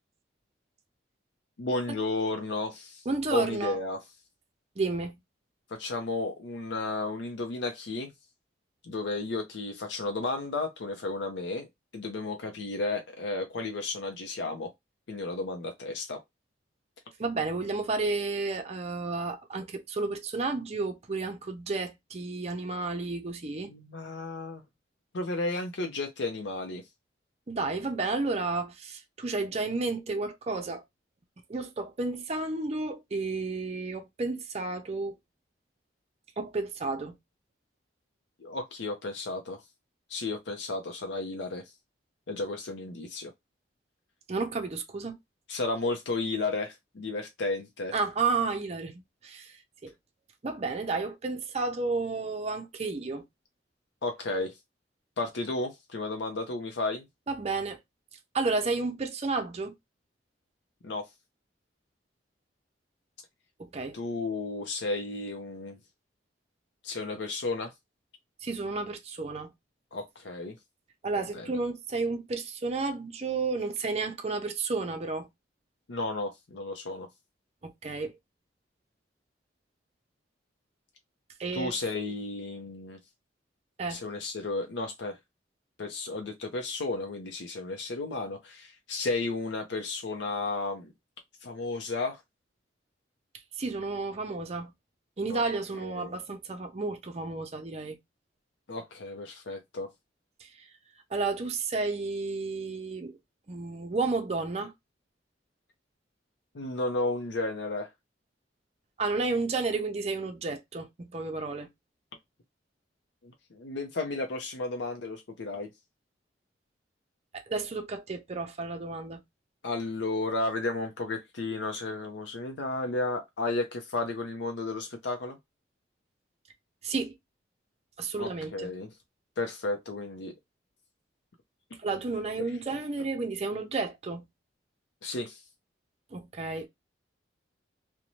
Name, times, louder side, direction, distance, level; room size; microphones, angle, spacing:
voice 1, 1.6-3.0 3.3-4.0 5.7-8.1 8.8-11.7 11.9-14.7 15.1-16.2 23.7-24.6 25.1-26.8 38.4-39.6 40.1-41.6 42.3-43.3 45.5-47.9 54.0-54.5 55.2-57.0 60.8-61.1 63.9-65.8 66.8-67.7 69.9-70.6 71.1-71.5 75.9-77.1 81.5-83.0 83.9-85.2 85.8-90.9 91.4-92.2 95.3-95.4 95.8-96.1 98.7-99.9 106.5-107.9 113.2-115.7 119.6-125.4 128.2-128.9 129.4-130.3 135.0-135.4, left 2 dB, 75° left, 0.5 m, -33 dB
voice 2, 3.1-3.8 4.8-5.2 17.2-23.7 27.5-30.8 31.5-35.2 36.4-37.2 44.3-45.2 47.9-49.6 49.8-49.9 50.4-53.2 57.3-57.8 58.3-59.7 63.6-64.0 68.4-69.5 71.0-75.3 77.6-78.2 81.4-81.8 83.8-84.0 93.6-94.7 95.2-98.0 100.4-100.7 101.1-103.2 103.5-104.7 109.0-111.7 117.3-119.2 126.8-127.1 128.0-128.7 131.8-134.2 136.1-136.7, right 3 dB, 35° right, 0.5 m, -32 dB
2.6 x 2.1 x 2.9 m
head